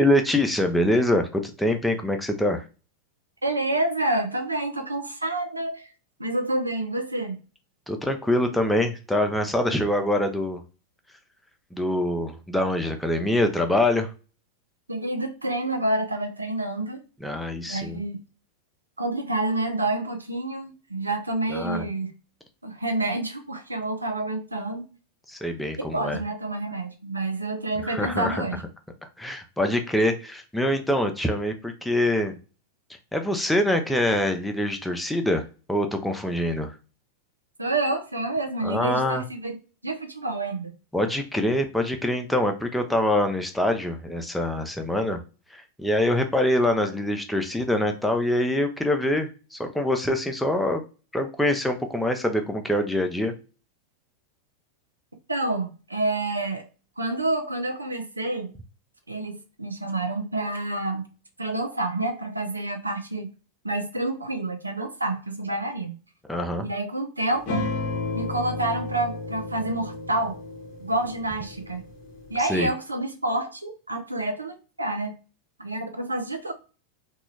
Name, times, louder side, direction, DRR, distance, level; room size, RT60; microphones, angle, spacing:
voice 1, 0.0-2.7 7.9-10.6 11.7-14.1 17.2-18.0 21.5-21.8 25.3-26.2 27.8-28.4 29.2-32.4 33.1-36.8 38.6-39.2 40.9-45.2 45.5-50.8 51.1-53.3 66.3-66.7 72.5-72.7, left 1 dB, 5° left, 5 dB, 0.5 m, -24 dB
voice 2, 3.4-5.9 6.2-7.4 14.9-17.0 17.6-18.2 19.0-22.1 22.6-24.8 25.9-28.6 37.6-39.6 39.8-40.7 55.3-56.7 57.0-58.5 59.1-61.1 61.4-63.3 63.6-65.9 66.6-67.6 68.1-70.4 70.8-71.8 72.3-75.1 75.6-76.5, right 2 dB, 80° right, 5 dB, 0.5 m, -28 dB
sound 1, 67.5-72.4, left 2 dB, 40° left, 0.9 m, -33 dB
3.0 x 2.3 x 3.1 m, 0.34 s
figure-of-eight pair, 90°, 0 cm